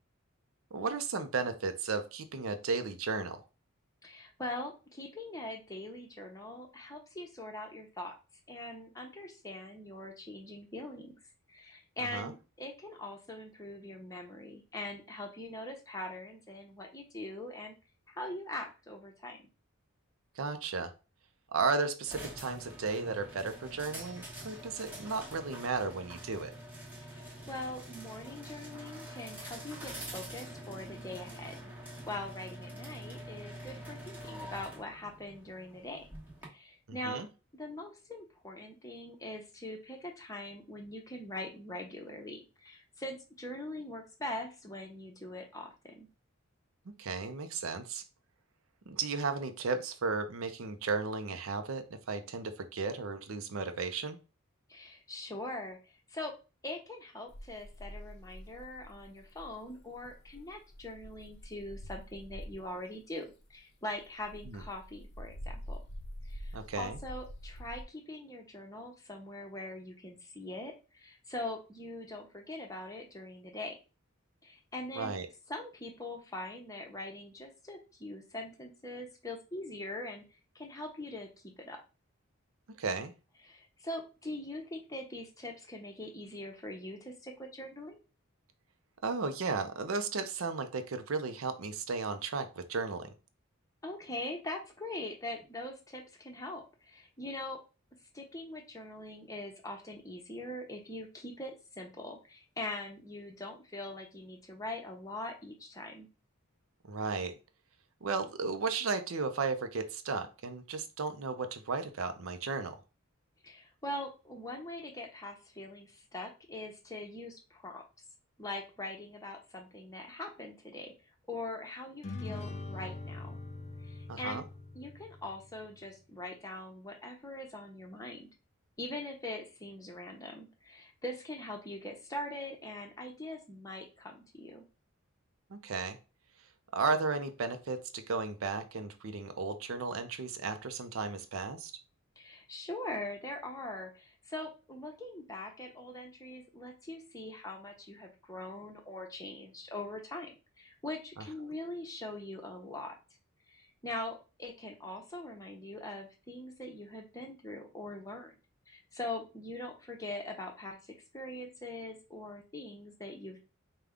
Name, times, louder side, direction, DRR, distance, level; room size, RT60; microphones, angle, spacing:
voice 1, 0.7-3.4 12.1-12.3 20.4-20.9 21.5-26.5 37.0-37.3 47.0-48.0 48.9-54.2 64.5-64.6 66.5-67.0 75.0-75.3 82.8-83.1 89.0-93.1 106.9-107.3 108.0-112.8 124.1-124.4 135.5-136.0 136.7-141.7, right 4 dB, 75° right, 8 dB, 0.6 m, -34 dB
voice 2, 4.0-8.1 8.5-11.1 11.5-17.8 18.2-19.5 27.0-31.6 32.1-36.1 36.4-37.2 37.5-46.1 54.7-56.3 56.6-65.8 66.3-73.8 74.4-75.1 75.5-80.2 80.5-81.8 83.4-88.0 93.8-97.6 98.1-106.1 113.4-117.8 118.4-120.9 121.3-123.4 123.8-124.4 124.7-128.3 128.8-134.6 142.2-153.0 153.5-158.3 158.7-163.4, left 1 dB, 15° left, 2 dB, 0.8 m, -42 dB
sound 1, 22.1-36.5, right 1 dB, 10° right, 1.0 m, -46 dB
sound 2, 57.3-62.8 63.3-67.8, equal, 55° left, 0.7 m, -46 dB
sound 3, 122.0-125.6, left 2 dB, 30° left, 0.3 m, -43 dB
5.0 x 2.3 x 3.5 m, 0.31 s
head